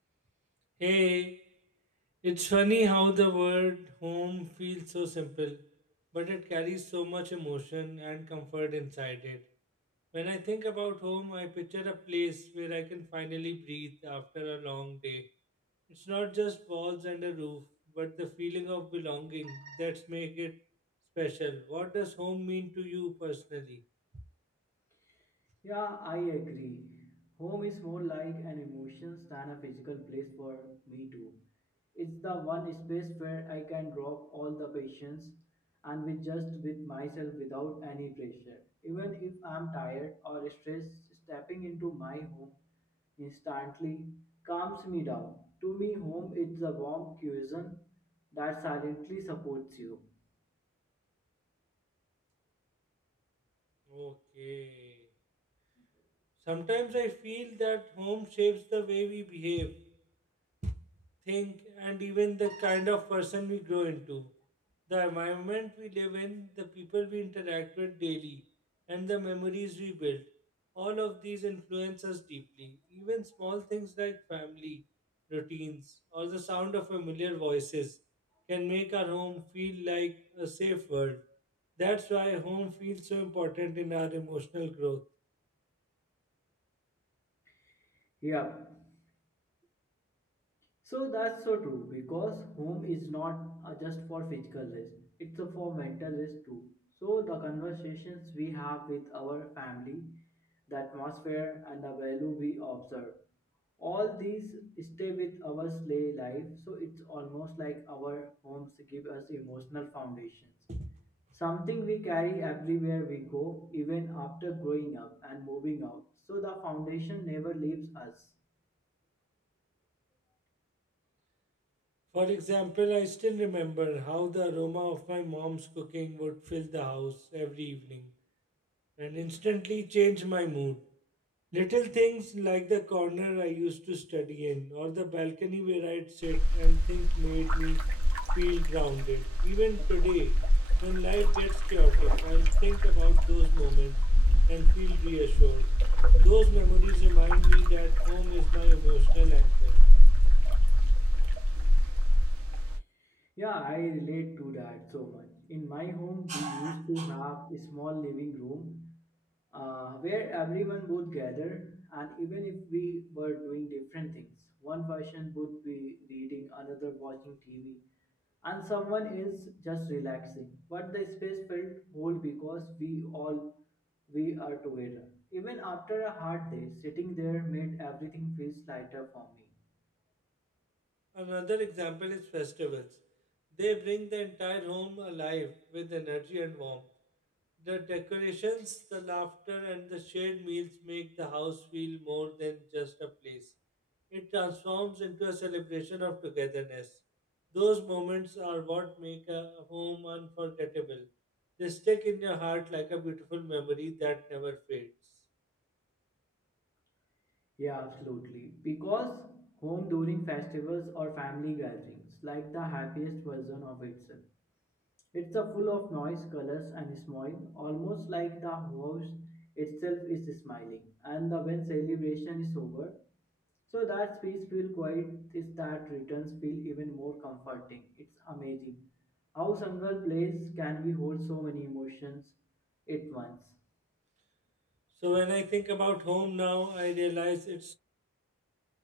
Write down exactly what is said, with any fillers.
Hey, it's funny how the word home feels so simple, but it carries so much emotion and comfort inside it. When I think about home, I picture a place where I can finally breathe after a long day. It's not just walls and a roof, but the feeling of belonging that's make it special. What does home mean to you personally? Yeah, I agree. Home is more like an emotions than a physical place for me too. It's the one space where I can drop all the patience and with just with myself without any pressure. Even if I'm tired or stressed, stepping into my home instantly calms me down. To me, home is the warm cushion that silently supports you. Okay. Sometimes I feel that home shapes the way we behave, think, and even the kind of person we grow into. The environment we live in, the people we interact with daily, and the memories we build. All of these influence us deeply. Even small things like family, routines, or the sound of familiar voices can make our home feel like a safe world. That's why home feels so important in our emotional growth. Yeah, so that's so true because home is not uh, just for physical rest, it's a for mental rest too. So the conversations we have with our family, the atmosphere and the value we observe, all these stay with our slay life. So it's almost like our homes give us emotional foundations. Something we carry everywhere we go, even after growing up and moving out. So the foundation never leaves us. For example, I still remember how the aroma of my mom's cooking would fill the house every evening and instantly change my mood. Little things like the corner I used to study in or the balcony where I'd sit and think made me feel grounded. Even today, when life gets chaotic, I'll think about those moments and feel reassured. Those memories remind me that home is my emotional anchor. Yeah, I relate to that so much. In my home, we used to have a small living room uh, where everyone would gather, and even if we were doing different things, one person would be reading, another watching T V, and someone else just relaxing. But the space felt whole because we all we are together. Even after a hard day, sitting there made everything feels lighter for me. Another example is festivals. They bring the entire home alive with energy and warmth. The decorations, the laughter, and the shared meals make the house feel more than just a place. It transforms into a celebration of togetherness. Those moments are what make a home unforgettable. They stick in your heart like a beautiful memory that never fades. Yeah, absolutely. Because home during festivals or family gatherings, like the happiest version of itself. It's a full of noise, colors, and smile, almost like the house itself is smiling. And the when celebration is over, so that space feel quiet is that returns feel even more comforting. It's amazing how single place can we hold so many emotions at once. So when I think about home now, I realize it's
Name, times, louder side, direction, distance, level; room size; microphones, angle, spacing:
voice 1, 0.8-1.5 2.2-5.6 6.1-9.4 10.1-15.3 16.1-17.6 18.0-20.6 21.2-23.8 53.9-55.0 56.5-59.8 60.6-60.7 61.3-64.3 64.9-68.4 68.9-70.3 70.8-74.8 75.3-75.8 76.1-78.0 78.5-81.3 81.8-85.0 110.7-110.9 122.1-128.1 129.0-130.8 131.5-137.8 138.4-140.4 140.8-143.9 144.5-145.8 146.2-149.7 156.3-157.1 181.1-182.9 183.6-186.9 187.7-193.5 194.1-196.9 197.5-201.1 201.6-204.9 235.0-237.7, right 1 dB, 35° right, 0.6 m, -33 dB
voice 2, 25.6-27.1 27.4-31.4 32.0-35.4 35.8-41.0 41.3-42.5 43.2-47.8 48.3-50.1 88.2-88.9 90.9-96.7 97.0-100.2 100.7-103.2 103.8-110.4 111.3-118.3 153.4-159.0 159.5-164.3 164.6-167.8 168.4-173.6 174.1-179.4 207.6-214.2 215.1-223.0 223.7-227.9 228.2-228.9 229.3-232.2 232.9-233.5, right 1 dB, 10° left, 0.6 m, -37 dB
sound 1, 136.2-152.8, equal, 80° right, 0.6 m, -20 dB
2.5 x 2.1 x 2.3 m
head